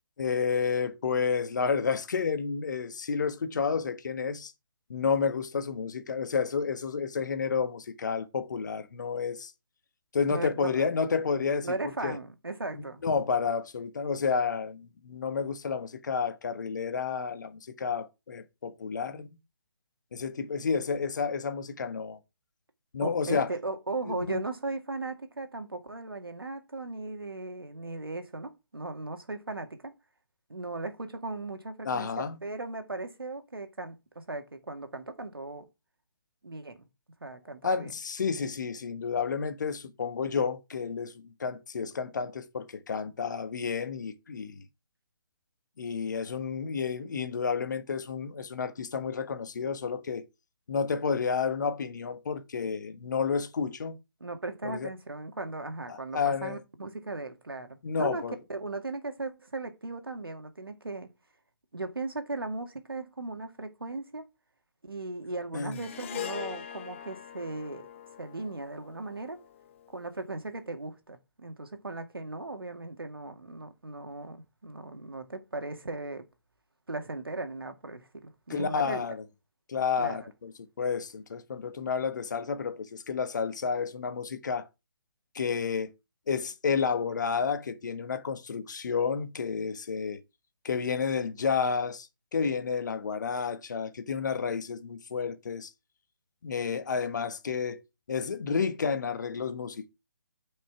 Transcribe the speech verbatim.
Eh, pues la verdad es que eh, sí lo he escuchado, sé quién es, no me gusta su música, o sea, eso, eso, ese género musical popular no es, entonces no No, te e- no, podría, no te podría no decir eres porque fan, exacto. no, para absoluta, o sea, no me gusta la música carrilera, la música eh, popular, ese tipo, sí, ese- esa, esa música no, no, O- o este, sea, o- ojo, yo no soy fanática tampoco del vallenato ni de, ni de eso, ¿no? No, no soy fanática. No la escucho con mucha frecuencia, ajá, pero me pareció que, can- o sea, que cuando cantó, cantó bien. O sea, cantaba ah, bien. sí, sí, sí, sí, indudablemente supongo yo que él es, un can- si es cantante es porque canta bien y, y, y es un, y, y indudablemente es un, es un artista muy reconocido, solo que no te podría dar una opinión porque no lo escucho. No prestas Por ese- atención cuando, ajá, ah, cuando pasan ah, música de él, claro. No, no, no, es que por, uno tiene que ser selectivo también, uno tiene que, yo pienso que la música es como una frecuencia y, y algunas veces uno como que se, se alinea de alguna manera con la frecuencia que te gusta. Entonces con la que no, obviamente no, no, no, no, no te parece placentera ni nada por el estilo. Ni es una realidad, claro, claro. claro, por supuesto. Entonces, por ejemplo, tú me hablas de salsa, pero pues es que la salsa es una música que es elaborada, que tiene una construcción que, se, que viene del jazz, que viene de la guaracha, que tiene unas raíces muy fuertes, eh, además que es rica en arreglos musicales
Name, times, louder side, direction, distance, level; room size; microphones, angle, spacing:
voice 1, 0.2-4.5 4.9-9.5 10.1-11.8 12.0-12.2 12.7-19.3 20.1-22.2 22.9-23.5 24.1-24.4 31.8-32.4 37.6-44.6 45.8-50.2 50.7-53.9 54.6-54.9 55.9-56.6 57.8-58.3 65.5-65.8 78.5-79.2 79.7-80.5 80.8-84.7 85.3-85.9 86.3-90.2 90.6-95.7 96.4-97.8 98.1-99.9, left 5 dB, 50° left, 1.3 m, -30 dB
voice 2, 10.3-10.7 11.6-13.0 23.0-29.9 30.5-35.7 36.4-36.9 37.2-37.9 54.2-58.2 58.5-61.1 61.7-64.3 64.8-67.8 68.2-69.4 69.9-76.2 76.9-79.0 80.0-80.3, right 2 dB, 75° right, 2.0 m, -37 dB
Harp, 65.7-70.1, left 9 dB, 35° left, 0.8 m, -42 dB
9.0 x 5.6 x 4.6 m
figure-of-eight pair, 140°, 12 cm